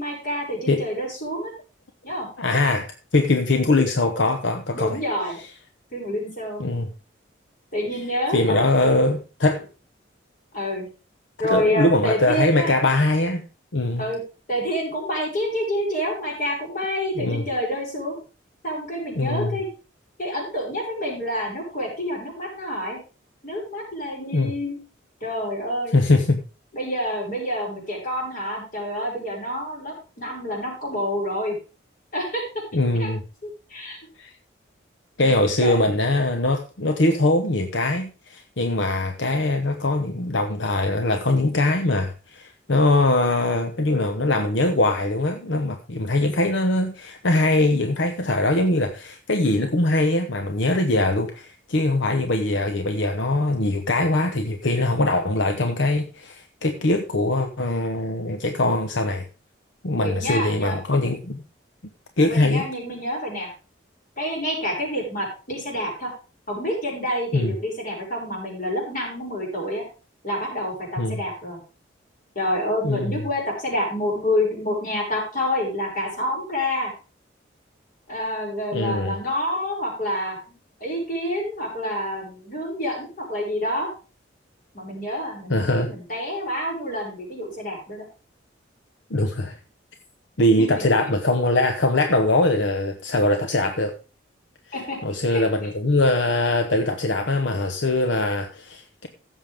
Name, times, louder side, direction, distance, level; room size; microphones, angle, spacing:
voice 1, 0.0-1.5 2.0-2.3 4.7-5.4 5.9-6.6 7.7-9.0 10.5-10.9 11.4-12.7 14.0-14.2 14.5-18.2 18.6-19.7 20.2-23.0 23.4-24.8 25.2-26.0 26.7-31.6 32.1-32.4 33.0-33.1 33.4-34.0 35.6-35.8 59.9-60.7 62.2-63.5 64.2-66.1 66.5-69.8 70.2-71.6 72.3-76.9 78.1-83.9 84.7-88.0 90.6-90.7 94.7-95.0 95.3-95.4, equal, 45° left, 5.9 m, -28 dB
voice 2, 2.4-5.0 6.6-6.9 8.3-9.7 11.4-13.4 13.7-14.1 17.2-17.4 19.2-19.6 24.3-24.5 25.9-26.4 32.7-33.2 34.2-34.3 35.2-59.2 59.8-61.4 62.2-62.6 67.3-67.5 71.0-71.2 72.8-73.2 78.7-79.2 85.5-85.9 89.1-89.6 90.4-93.9 95.0-99.1, left 2 dB, 75° left, 1.0 m, -22 dB
16.0 x 7.4 x 3.5 m
head